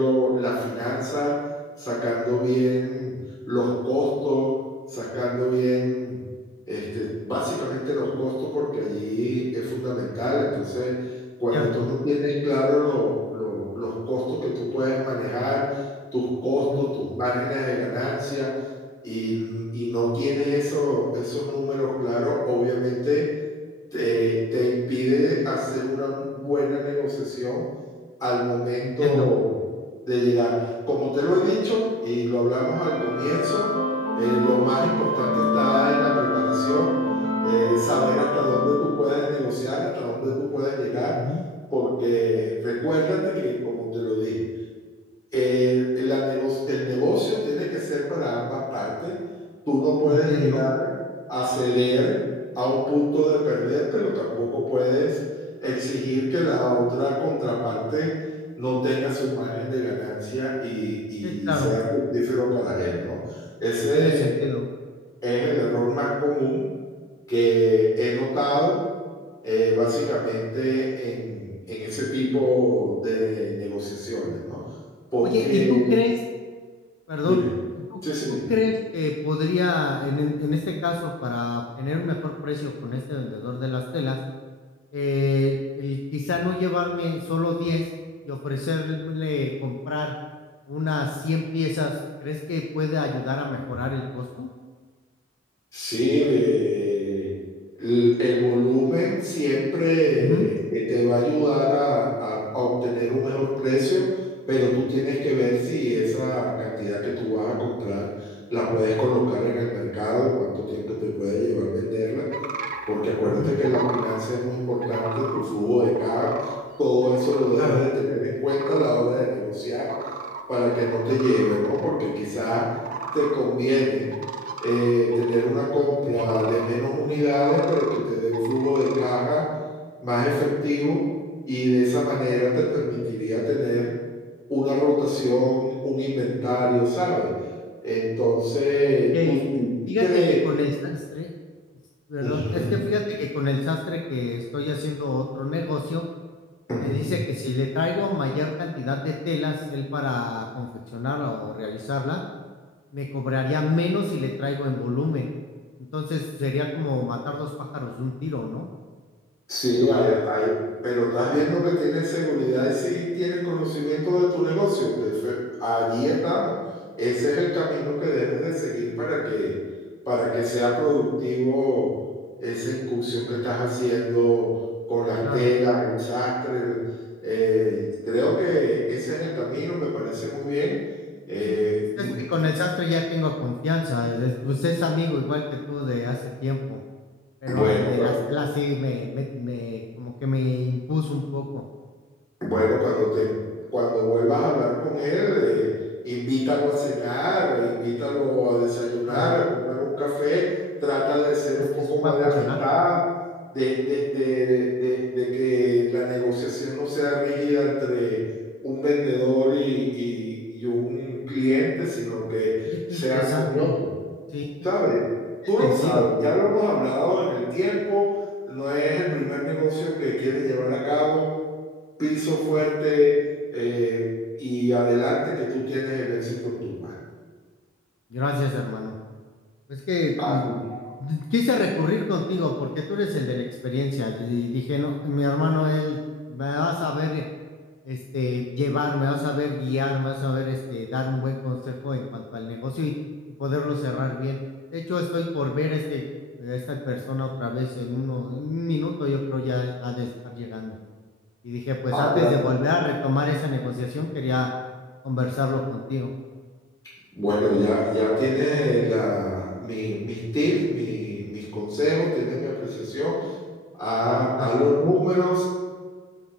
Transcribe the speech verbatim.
la finanza, sacando bien los costos, sacando bien, este, básicamente los costos, porque allí es fundamental. Entonces, cuando tú no tienes claro lo lo los costos que tú puedes manejar, tus costos, tus márgenes de ganancia, y y no tienes eso esos números claros, obviamente te te impide hacer una buena negociación al Entiendo. momento de llegar. Como te lo he dicho y lo hablamos al comienzo, eh, lo más importante está en la preparación, eh, saber hasta dónde tú puedes negociar, hasta dónde tú puedes llegar, porque recuérdate que, como te lo dije, el el la nego el negocio tiene que ser para ambas partes. Tú no puedes Entiendo. llegar a ceder a un punto de perder, pero tampoco puedes exigir que la otra contraparte no tenga su margen de ganancia y Sí, y claro. sea fructífero para él, ¿no? Sí, sí, Ese entiendo. es el error más común que he notado, eh, básicamente en en ese tipo de negociaciones, ¿no? Oye, ¿y tú Porque crees? Perdón, dime. ¿tú Sí, sí, tú dime. crees que podría, en en en este caso, para obtener un mejor precio con este vendedor de las telas, eh, el quizá no llevarme solo diez y ofrecerle comprar unas cien piezas, crees que puede ayudar a mejorar el costo? Sí, eh, el el volumen siempre, Ujú. eh, te va a ayudar a a a obtener un mejor precio, pero tú tienes que ver si esa cantidad que tú vas a comprar la puedes colocar en el mercado, cuánto tiempo te puede llevar venderla, porque acuérdate Ujú. que la finanza es muy importante, tu flujo de caja, todo eso lo debes Claro. de tener en cuenta a la hora de negociar para que no te lleve, ¿no? Porque quizás te conviene, eh, tener una compra de menos unidades, pero que te dé un flujo de caja más efectivo, y de esa manera te permitiría tener una rotación, un inventario, ¿sabes? Entonces, tú Okey, si fíjate que crees con el sastre perdón, es que Ujú. fíjate que con el sastre que estoy haciendo otro negocio, me dice que si le traigo mayor cantidad de telas, él para confeccionarla o realizarla, me cobraría menos si le traigo en volumen. Entonces, sería como matar dos pájaros de un tiro, ¿no? Sí, hay hay pero estás viendo que tienes seguridad y sí tienes conocimiento de tu negocio, perfe allí estamos. Ese es el camino que debes de seguir para que para que sea productivo esa incursión que estás haciendo con las Claro. telas, el sastre, eh, creo que ese es el camino, me parece muy bien, Sí, eh, es mm que con el sastre ya tengo confianza, es pues, es amigo igual que tú de hace tiempo, pero el Bueno, de las cuando telas sí me me me como que me impuso un poco. Bueno, cuando te cuando vuelvas a hablar con él, eh, invítalo a cenar, invítalo a desayunar, a Claro. tomar un café, trata de ser un ¿Crees que sí poco más pueda de funcionar? amistad, de de de de de que la negociación no sea rígida entre un vendedor y y y un cliente, sino que Oye, qué sea interesante. simiótico, Sí, ¿sabes? Tú lo extensivo. sabes, ya lo hemos hablado en el tiempo, no es el primer negocio que quieres llevar a cabo, piso fuerte, eh, y adelante que tú tienes el éxito en tus manos. Gracias, hermano. Es que, Ah. mm, quise recurrir contigo porque tú eres el de la experiencia, y dije: "No, mi hermano, él me va a saber, este, llevar, me va a saber guiar, me va a saber, este, dar un buen consejo en cuanto al negocio y y poderlo cerrar bien". De hecho, estoy por ver, este, a esta persona otra vez en uno en un minuto, yo creo ya ha de estar llegando. Y dije: "Pues Ah, antes de volver a retomar esa negociación, quería conversarlo contigo". Bueno, ya ya tienes la mi mis tips, mi mis consejos, tienes mi apreciación, ha Claro, haz gracias. los números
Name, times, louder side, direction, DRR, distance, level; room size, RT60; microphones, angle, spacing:
voice 1, 0.0-1.3 1.8-3.1 3.5-4.5 4.9-6.2 6.7-11.1 11.4-15.8 16.1-18.5 19.0-23.3 23.9-27.6 28.2-29.5 30.0-33.7 34.2-36.9 37.4-41.2 41.7-44.4 45.3-49.1 49.7-50.9 51.3-52.2 52.5-55.2 55.6-58.1 58.6-64.5 65.2-66.6 67.3-68.8 69.4-74.6 75.1-75.9 77.2-77.5 78.0-78.4 95.7-97.3 97.8-104.0 104.5-112.2 112.9-116.5 116.8-119.9 120.5-122.6 123.1-124.1 124.6-129.4 130.0-131.0 131.5-133.9 134.5-137.3 137.8-139.7 140.0-140.4 142.2-142.7 146.7-147.1 159.5-160.5 160.8-166.5 167.0-169.5 170.1-171.9 172.4-174.5 174.9-176.8 177.2-180.7 181.3-182.1 187.5-188.1 192.4-193.3 193.7-195.7 196.0-203.0 203.5-208.2 208.6-213.9 214.6-215.0 215.5-218.1 218.5-221.2 222.0-223.2 223.5-224.0 224.4-226.9 230.2-230.8 251.9-252.3 257.1-263.3 263.7-265.4, left 1 dB, 15° left, -7 dB, 1.5 m, -23 dB
voice 2, 11.5-11.9 16.7-16.9 28.8-29.3 41.2-41.4 50.1-50.6 61.2-61.8 63.9-64.7 75.2-76.2 77.1-77.4 77.8-78.0 78.3-84.2 84.9-87.9 88.3-90.1 90.7-94.5 100.2-100.5 113.4-113.5 117.6-117.9 139.1-139.4 139.9-141.3 142.1-146.0 146.8-152.2 152.9-155.3 155.9-158.7 160.0-160.2 175.2-175.5 181.5-181.6 182.0-186.8 187.4-191.6 199.1-199.4 201.6-202.6 212.6-213.7 214.3-214.7 215.6-216.1 222.5-222.6 228.1-229.0 229.7-230.4 231.0-236.0 236.3-237.2 237.9-242.9 243.4-244.4 244.7-246.0 246.4-250.8 251.4-254.5 255.0-256.1 264.3-264.5, left 3 dB, 80° left, 3 dB, 0.4 m, -26 dB
sound 1, 32.5-39.5, left 2 dB, 80° right, 1.9 m, -25 dB
sound 2, 112.3-112.9 113.6-114.2 114.8-115.4 115.8-116.6 117.0-117.7 118.5-119.0 119.8-120.4 120.7-121.9 122.7-123.3 124.1-125.5 126.2-126.7 127.3-128.0 128.3-129.1, right 5 dB, 40° right, 0.4 m, -33 dB
7.8 x 3.8 x 3.9 m, 1.5 s
head